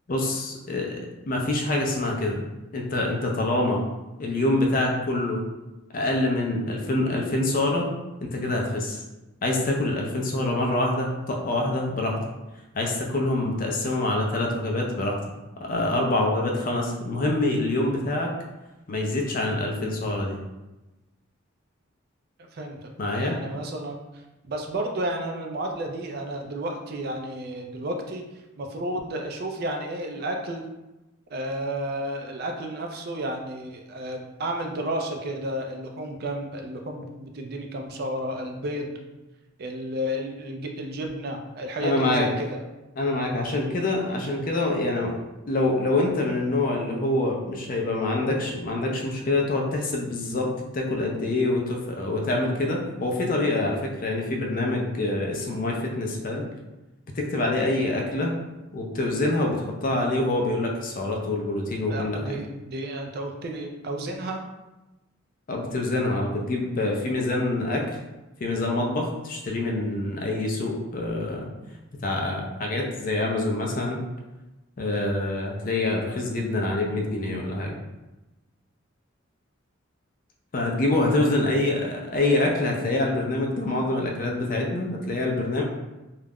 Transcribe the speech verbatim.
بص، آه، مفيش حاجة اسمها كده. انت انت طالما اليوم بتاعك كله اقل من ألفين ألفين سعرة، انت كده هتخس. عايز تاكل ال ألفين سعرة مرة واحدة، طقة واحدة، براحتك. عايز تاكلهم تقسمهم على ثلاث وجبات، براحتك. آه، اربع وجبات، خمس، المهم اليوم بتاعك ما يزيدش عن ال ألفين سعرة دي. فهمتك. معايا؟ يعني مثلا، بس برضو يعني انا المعادلة دي انا دلوقتي يعني دلوقتي مفروض اشوف يعني ايه الاكل. آه الاكل نفسه يعني آه اعمل دراسة كده، اللحوم كم اللحوم بتديني كم سعرة، البيض، ال- ال- الجبنة، انا الحاجات اللي زي معاك كده. انا معاك عشان كده عشان كده يعني، لو لو انت من النوع اللي هو مش هيبقى ما عندكش ما عندكش مشكلة تقعد تحسب بالظبط بتاكل قد ايه وتف... وتعمل كده. هو في طريقة على فكرة، يعني في برنامج آه، اسمه ماي فيتنس بال، بتكتب عليه اي اكلة وبتوزنها وبتحطها عليه، وهو بيقول لك السعرات والبروتين لا، وكل حاجة. دي دي انت قلت لي اوزنها. او بتوزنها، بتجيب آه، في ميزان اكل، في ميزان مطبخ تشتريه من اي سوق آه، بتاع حاجات زي امازون مثلا. آه، هتلاقيه رخيص جدا عليه بمية جنيه ولا حاجة. فهتجيبه، هتوزن أي أي أكل هتلاقيه على البرنامج ده، معظم الأكلات بتاعتنا هتلاقيها على البرنامج.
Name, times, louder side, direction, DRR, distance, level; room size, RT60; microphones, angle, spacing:
voice 1, 0.1-2.5 2.7-3.8 4.2-5.4 5.9-7.9 8.2-9.0 9.4-12.2 12.7-15.2 15.6-18.3 18.9-20.4 23.0-23.3 41.8-42.3 43.0-45.2 45.5-56.4 57.1-58.3 58.7-62.2 65.5-67.8 68.4-71.5 72.0-74.0 74.8-77.8 80.5-85.6, left 2 dB, 40° left, 0 dB, 0.4 m, -25 dB
voice 2, 22.5-24.0 24.4-28.2 28.6-30.6 31.3-39.0 39.6-42.6 61.9-64.4 81.1-81.3, right 1 dB, 50° right, 3 dB, 0.3 m, -32 dB
2.3 x 2.0 x 3.4 m, 1.0 s
head